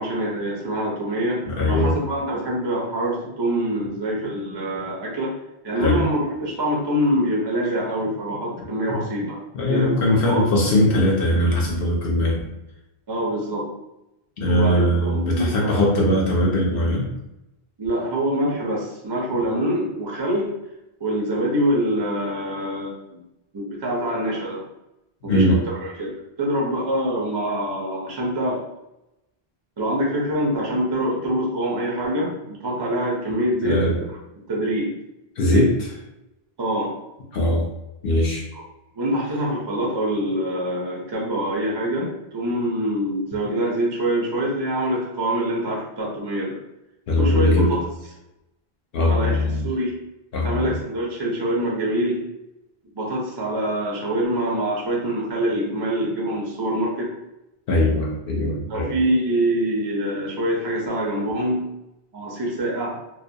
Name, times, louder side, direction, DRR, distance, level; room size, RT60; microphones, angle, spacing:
voice 1, 0.0-5.3 5.6-9.4 9.7-10.0 10.2-10.7 13.1-13.7 14.5-15.8 17.8-20.5 21.0-23.2 23.5-24.6 25.2-28.6 29.8-33.8 34.4-35.0 36.6-36.9 38.5-38.6 39.0-46.6 47.2-47.5 48.9-49.4 49.6-49.9 50.4-52.2 52.9-57.1 58.7-61.6 62.1-63.0, right 1 dB, 35° right, -3 dB, 0.4 m, -25 dB
voice 2, 1.5-1.9 5.8-6.1 8.9-9.0 9.5-12.5 14.4-17.1 25.2-25.6 33.6-33.9 35.4-36.0 37.3-37.7 38.0-38.5 47.1-47.8 48.9-49.6 50.3-50.8 57.7-59.0, left 1 dB, 70° left, -2 dB, 0.7 m, -20 dB
2.3 x 2.2 x 2.6 m, 0.89 s
omnidirectional pair, 1.0 m